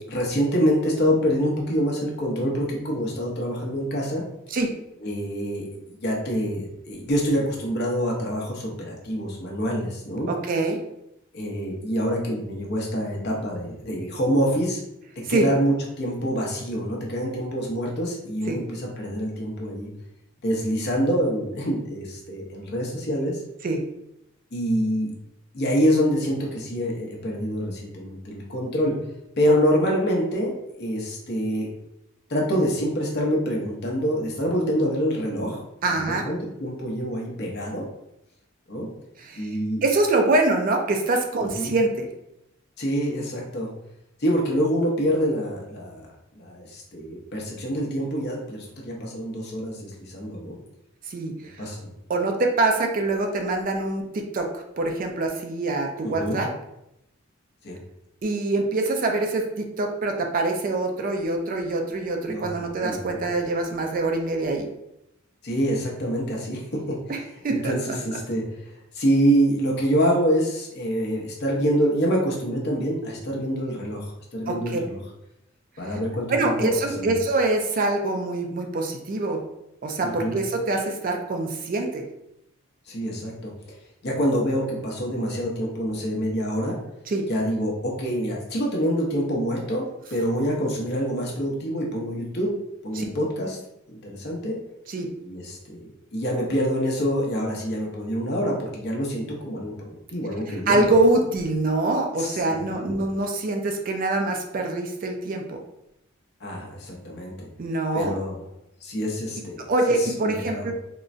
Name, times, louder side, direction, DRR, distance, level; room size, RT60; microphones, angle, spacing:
voice 1, 0.1-4.2 5.0-10.3 11.3-14.8 15.3-19.9 20.4-23.4 24.5-25.1 25.5-28.9 29.4-30.5 30.8-31.7 32.3-35.6 35.9-37.8 38.7-38.9 39.4-39.8 41.5-41.7 42.8-43.7 44.2-46.1 46.4-50.5 51.6-51.9 56.0-56.4 57.6-57.8 62.3-62.4 62.8-63.2 65.4-67.2 67.5-75.0 75.8-76.7 77.0-77.2 80.0-80.4 82.9-83.5 84.0-86.8 87.3-89.8 90.1-92.5 92.8-93.6 93.9-94.6 95.2-95.8 96.1-100.9 102.2-103.1 106.4-107.5 107.9-108.4 108.8-109.6 110.0-110.7, equal, 50° left, -2 dB, 0.7 m, -26 dB
voice 2, 10.3-10.8 15.2-15.4 18.5-18.6 23.6-23.8 35.8-36.3 39.2-39.5 39.8-42.1 51.1-51.7 52.1-54.5 54.8-56.5 58.2-64.7 67.1-67.2 67.4-68.0 74.5-74.8 75.9-76.0 76.3-79.4 79.8-82.1 87.1-87.2 92.9-93.0 94.9-95.1 100.5-105.6 107.6-108.1 109.6-110.7, right 2 dB, 40° right, 3 dB, 0.4 m, -24 dB
3.7 x 2.1 x 2.5 m, 0.83 s
head